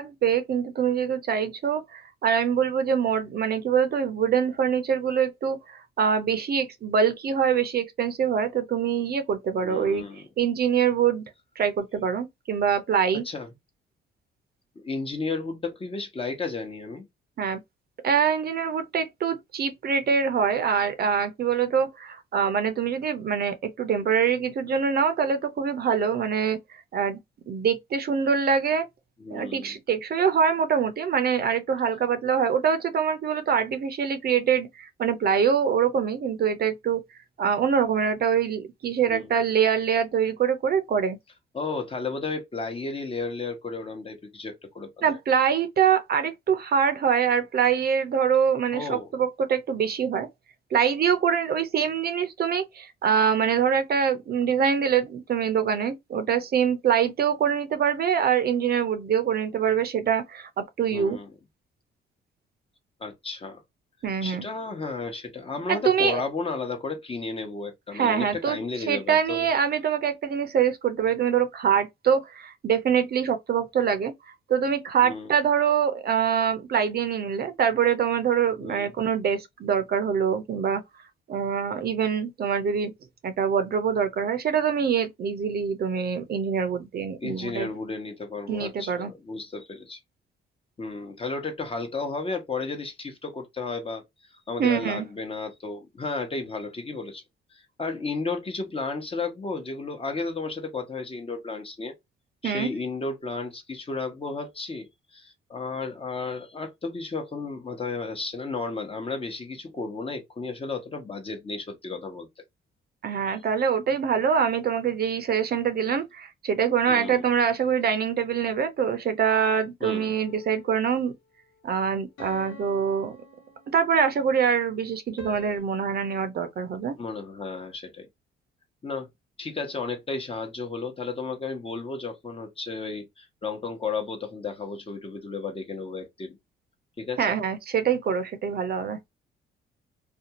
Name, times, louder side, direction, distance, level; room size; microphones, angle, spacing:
voice 1, 0.0-10.0 10.4-11.2 11.6-13.2 17.4-17.6 18.0-27.2 27.5-28.9 29.3-37.0 37.4-41.2 45.0-50.3 50.7-61.2 64.0-64.4 65.7-66.2 67.9-68.6 68.9-80.8 81.3-82.9 83.2-87.7 88.5-89.1 94.6-95.0 102.4-102.7 113.0-121.1 121.6-123.2 123.7-127.0 137.2-139.0, right 7 dB, 50° right, 0.6 m, -24 dB
voice 2, 9.6-10.3 13.2-13.5 14.8-17.1 29.2-29.8 39.1-39.3 41.5-45.1 48.7-49.1 60.9-61.3 63.0-63.6 64.2-69.5 75.0-75.3 78.6-78.9 87.2-90.0 90.8-94.0 94.5-97.2 97.5-101.9 102.4-112.3 113.3-113.4 116.9-117.2 119.8-120.1 127.0-128.1 128.8-129.1 129.4-136.4 137.0-137.4, left 3 dB, 30° left, 0.9 m, -33 dB
sound 1, 120.0-121.1 122.2-124.1 125.2-125.6, left 3 dB, 80° left, 1.3 m, -46 dB
2.5 x 2.3 x 2.8 m
cardioid pair, 90°, 20 cm